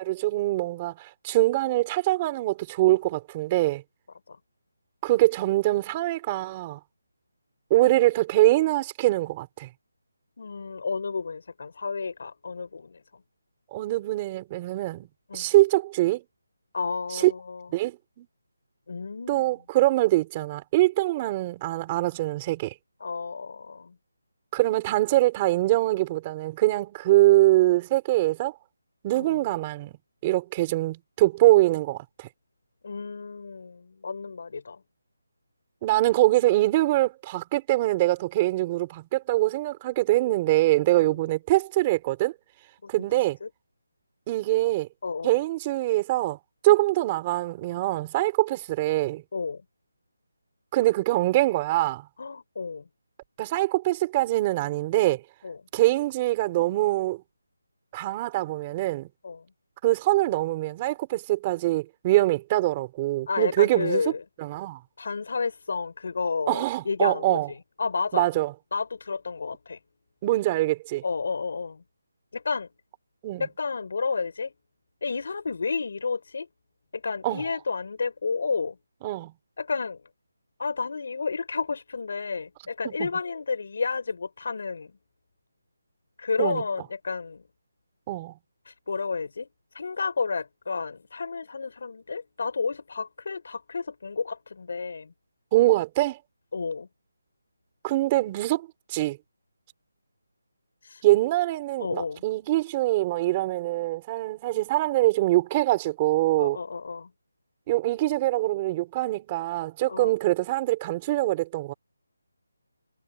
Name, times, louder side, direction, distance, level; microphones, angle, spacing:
voice 1, 0.0-3.8 5.0-6.8 7.7-9.7 13.7-15.1 15.3-16.2 17.1-17.3 17.7-18.3 19.3-22.7 24.5-28.5 29.0-29.9 30.2-32.3 35.8-42.3 42.9-43.4 44.3-44.9 45.2-46.4 46.6-49.2 50.7-52.0 53.4-55.2 55.7-57.2 57.9-59.1 59.8-64.0 64.4-64.8 66.5-67.5 68.1-68.5 70.2-71.0 73.2-73.4 77.2-77.4 79.0-79.3 82.8-83.1 86.4-86.6 88.1-88.3 95.5-96.2 97.8-99.2 101.0-106.6 107.7-111.7, right 17 dB, 15° right, 4.4 m, -23 dB
voice 2, 10.4-13.0 15.3-15.5 16.7-17.7 18.9-19.5 23.0-23.9 29.1-29.4 32.8-34.8 40.9-41.1 42.8-42.9 43.4-43.5 45.0-45.4 49.3-49.6 52.2-52.8 55.4-55.6 59.2-59.4 63.3-64.2 65.0-68.3 68.7-69.8 71.0-71.8 72.3-72.7 73.4-74.5 75.0-76.5 76.9-78.8 79.6-80.0 80.6-84.9 86.2-87.4 88.7-89.5 89.7-95.1 96.5-96.9 100.8-101.0 101.8-102.2 106.4-107.1 109.9-110.2, left 4 dB, 45° left, 4.3 m, -31 dB
hypercardioid pair, 175°, 0 cm